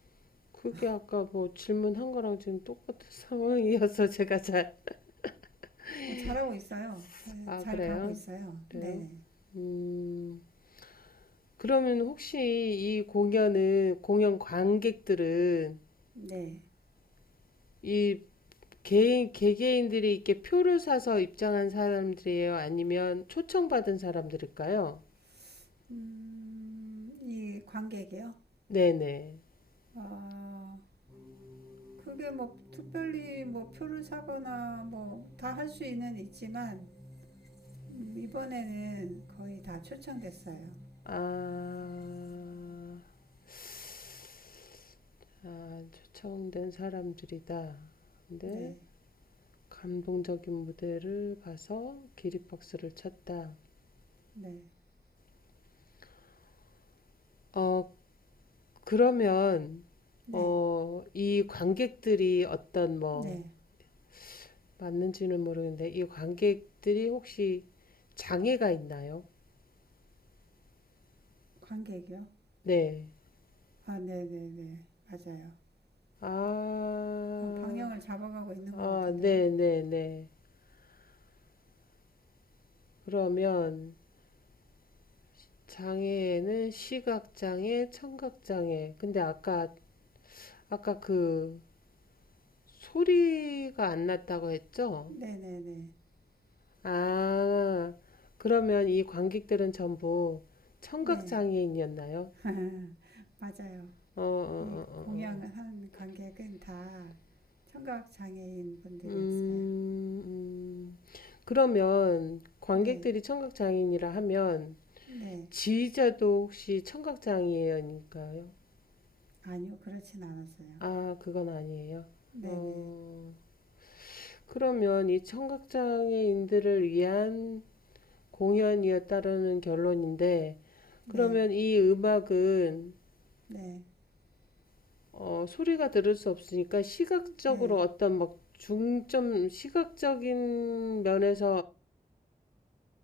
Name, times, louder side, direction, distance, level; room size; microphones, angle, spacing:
voice 1, 0.6-2.8 3.1-4.9 5.2-5.3 5.8-6.3 7.5-8.2 8.7-9.0 9.5-10.4 10.8-11.0 11.6-15.8 17.8-18.2 18.8-25.0 28.7-29.4 41.1-43.0 43.5-44.8 45.4-45.9 46.2-47.9 48.3-48.8 49.7-53.6 57.5-57.9 58.9-59.8 60.3-63.4 64.1-64.5 64.8-67.6 68.2-69.2 72.6-73.1 76.2-77.9 78.7-80.3 83.1-83.9 85.7-89.7 90.3-91.6 92.8-95.2 96.8-97.9 98.4-100.4 100.8-102.3 104.2-105.4 109.0-114.8 115.5-118.5 120.8-122.1 122.4-123.4 123.9-127.6 128.3-130.5 131.1-132.9 135.1-138.3 138.6-141.6, left 4 dB, 60° left, 0.6 m, -30 dB
voice 2, 6.0-9.2 16.1-16.6 25.3-28.3 29.9-30.8 32.0-36.9 37.9-40.8 48.4-48.8 54.3-54.7 60.3-60.6 63.1-63.5 71.6-72.3 73.8-75.5 77.4-79.4 95.1-95.9 101.0-101.4 102.3-103.9 104.6-107.1 107.7-109.7 112.7-113.1 115.1-115.5 119.4-120.8 122.3-122.9 131.1-131.4 133.5-133.8 137.2-137.8, right 1 dB, 85° right, 1.5 m, -41 dB
sound 1, 31.1-44.6, left 1 dB, ahead, 3.2 m, -54 dB
11.5 x 7.3 x 2.7 m
wide cardioid pair, 55°, 17 cm